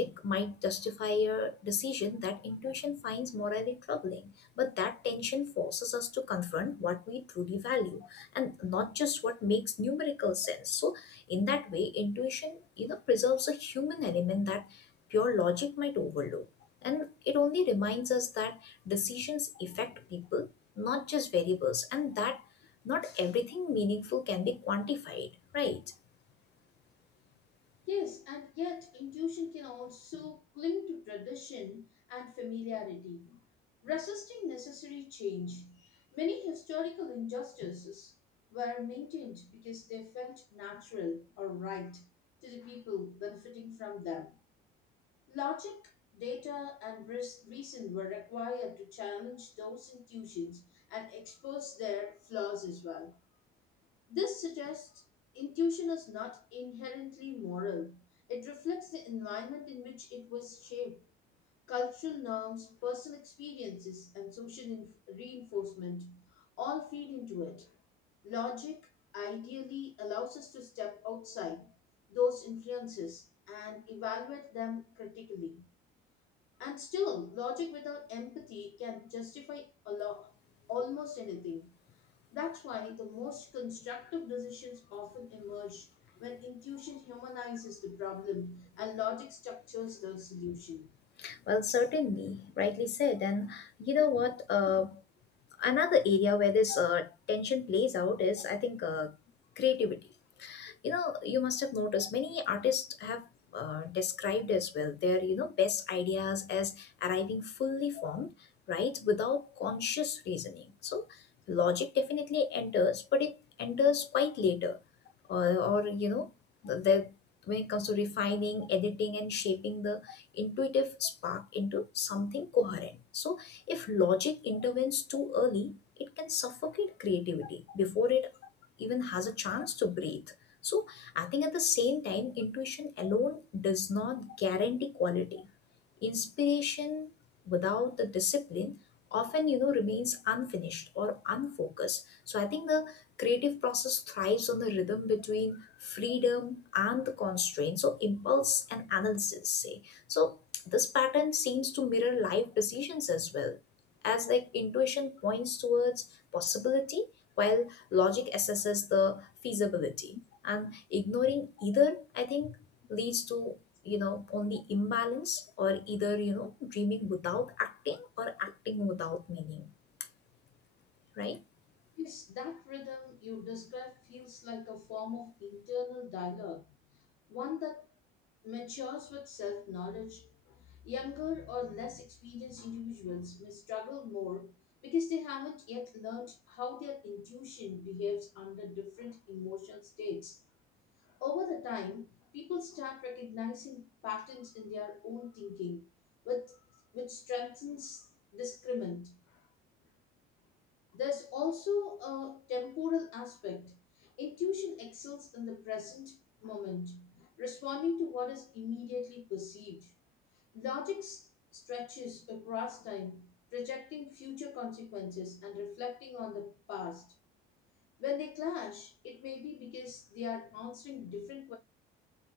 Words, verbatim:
might justify a decision that intuition finds morally troubling, but that tension forces us to confront what we truly value and not just what makes numerical sense. So, in that way, intuition, you know, preserves a human element that pure logic might overlook. And it only reminds us that decisions affect people, not just variables, and that not everything meaningful can be quantified, right? Yes, and yet intuition can also cling to tradition and familiarity, resisting necessary change. Many historical injustices were maintained because they felt natural or right to the people benefiting from them. Logic, data, and res- reason were required to challenge those intuitions and expose their flaws as well. This suggests intuition is not inherently moral. It reflects the environment in which it was shaped. Cultural norms, personal experiences, and social inf- reinforcement all feed into it. Logic ideally allows us to step outside those influences and evaluate them critically. And still, logic without empathy can justify a lo- almost anything. That's why the most constructive decisions often emerge when intuition humanizes the problem and logic structures the solution. Well, certainly, rightly said. And you know what? Uh, another area where this uh, tension plays out is, I think, uh, creativity. You know, you must have noticed many artists have uh, described as well their, you know, best ideas as arriving fully formed, right, without conscious reasoning. So logic definitely enters, but it enters quite later, or, or you know, the, the when it comes to refining, editing, and shaping the intuitive spark into something coherent. So if logic intervenes too early, it can suffocate creativity before it even has a chance to breathe. So I think at the same time, intuition alone does not guarantee quality. Inspiration without the discipline often, you know, remains unfinished or unfocused. So I think the creative process thrives on the rhythm between freedom and the constraint. So impulse and analysis, say. So this pattern seems to mirror life decisions as well, as like intuition points towards possibility while logic assesses the feasibility, and ignoring either, I think, leads to, you know, only imbalance, or either, you know, dreaming without acting or acting without meaning, right? Yes, that rhythm you describe feels like a form of internal dialogue, one that matures with self knowledge. Younger or less experienced individuals may struggle more because they haven't yet learned how their intuition behaves under different emotional states. Over the time, people start recognizing patterns in their own thinking, which, which strengthens discriminant. There's also a temporal aspect. Intuition excels in the present moment, responding to what is immediately perceived. Logic s- stretches across time, projecting future consequences and reflecting on the past. When they clash, it may be because they are answering different questions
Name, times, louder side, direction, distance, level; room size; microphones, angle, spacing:
voice 1, 0.0-14.8 15.1-16.5 16.8-20.5 20.8-22.5 22.8-25.9 91.2-95.0 95.6-99.1 99.6-100.0 100.4-103.3 103.5-108.3 108.7-114.8 115.3-116.3 116.6-117.1 117.5-125.7 126.0-128.3 128.8-130.2 130.6-135.4 136.0-137.1 137.5-138.8 139.1-153.6 154.0-156.1 156.3-157.1 157.4-160.2 160.4-162.5 162.9-163.6 163.8-169.7 171.2-171.4, left 6 dB, 55° left, 1.0 m, -31 dB
voice 2, 27.9-33.4 33.8-38.1 38.5-42.1 42.4-44.4 45.3-53.2 54.1-55.0 55.3-61.0 61.7-67.7 68.2-68.8 69.1-71.7 72.1-75.7 76.6-80.3 80.7-81.8 82.3-85.9 86.2-90.9 96.7-96.8 100.7-100.8 102.0-102.1 107.9-108.0 124.5-124.6 133.0-133.1 172.0-176.6 177.3-177.9 178.4-184.6 184.8-190.4 191.1-192.1 192.3-195.9 196.3-199.5 200.9-209.9 210.5-217.1 218.0-221.6, left 8 dB, 75° left, 0.7 m, -39 dB
4.1 x 3.7 x 2.3 m
cardioid pair, 95°, 21 cm